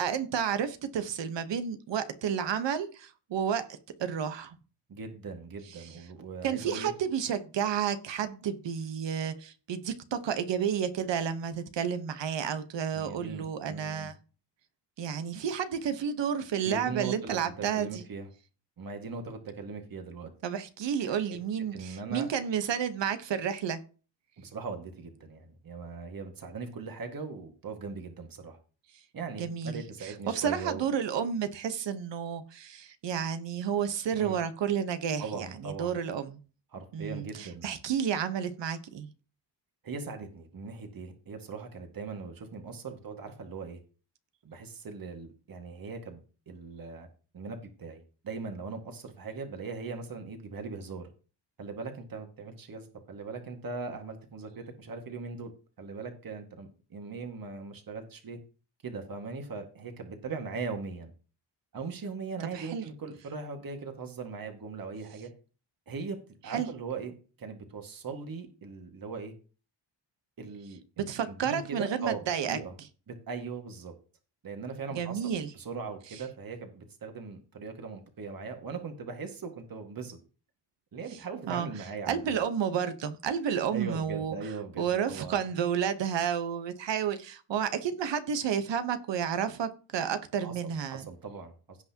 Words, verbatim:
أنت عرفت تفصل ما بين وقت العمل ووقت الراحة. جدًا، جدًا و كان وعايز في أقول حد لِك بيشجعك، حد بي بيدّيك طاقة إيجابية كده لمّا تتكلم معاه أو تقول إمم، له أنا إمم. يعني في حد كان في دور في هي دي اللعبة اللي النقطة أنت اللي كنت لعبتها هاكلمِك دي؟ فيها، ما هي دي نقطة كنت هاكلمِك فيها دلوقتي، طب احكِ لي، قُل لي حتة مين إن مين أنا كان مساند معاك في الرحلة؟ بصراحة والدتي جدًا يعني، هي ما هي بتساعداني في كل حاجة وبتقف جنبي جدًا بصراحة، يعني بدأت جميل. تساعدني هو شوية بصراحة و دور الأم تحس إنه يعني هو السر إمم، ورا كل نجاح طبعًا، يعني دور طبعًا، الأم. حرفيًا إمم. جدًا. احكِ لي عملت معاك إيه؟ هي ساعدتني من ناحية إيه، هي بصراحة كانت دايمًا لمّا بتشوفني مقصّر بتقعد عارفة اللي هو إيه، باحس ال ال يعني هي كانت ال المنبه بتاعي، دايمًا لو أنا مقصّر في حاجة بالاقيها هي مثلًا إيه تجيبها لي بهزار، خلّي بالك أنت ما بتعملش كذا، طب خلّي بالك أنت أهملت في مذاكرتك مش عارف إيه اليومين دول، خلّي بالك أنت م يومين ما ما اشتغلتش ليه، كده فاهماني؟ فهي كانت بتتابع معايا يوميًا، أو مش يوميًا طب عادي حلو. ممكن كل في الرايحة والجاية كده تهزر معايا بجملة أو أي حاجة، هي بت عارفة حلو. اللي هو إيه، كانت بتوصّل لي ال اللي هو إيه، ال الدين بتفكّرك من كده غير ما آه، بطريقة تضايقك. بت أيوه بالضبط، لإن أنا فعلًا باتعصب جميل. بسرعة وكده، فهي كانت بتستخدم طريقة كده منطقية معايا، وأنا كنت باحس وكنت بانبسط، اللي هي بتحاول آه. تتعامل معايا قلب عادي يعني. الأم برضه، قلب الأم أيوه بجد، و أيوه بجد ورفقًا طبعًا. بولادها وبتحاول هو أكيد ما حدش هيفهمك ويعرفك أكتر حصل، منها. حصل طبعًا، حصل.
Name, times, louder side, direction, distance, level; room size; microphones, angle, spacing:
voice 1, 0.0-3.6 4.0-4.6 6.4-14.1 15.0-18.0 20.4-23.8 29.4-36.4 36.9-39.1 62.5-62.8 66.5-66.7 71.0-72.6 74.9-75.5 81.5-81.7 82.1-84.3 84.8-91.1, right 8 dB, 75° right, 1.2 m, -31 dB
voice 2, 4.9-6.9 12.9-14.1 16.6-18.3 18.8-20.3 21.0-21.4 21.7-22.3 24.4-28.6 29.1-30.8 34.1-34.4 35.2-36.0 36.7-37.7 39.8-43.8 44.4-47.1 47.3-51.1 51.6-55.5 55.8-58.4 58.8-61.1 61.7-65.3 65.9-67.1 67.4-69.3 70.4-72.8 73.1-73.9 74.4-80.2 80.9-82.4 83.7-85.4 90.4-91.8, right 4 dB, 50° right, 2.0 m, -40 dB
16.5 x 5.9 x 2.9 m
cardioid pair, 85°, 44 cm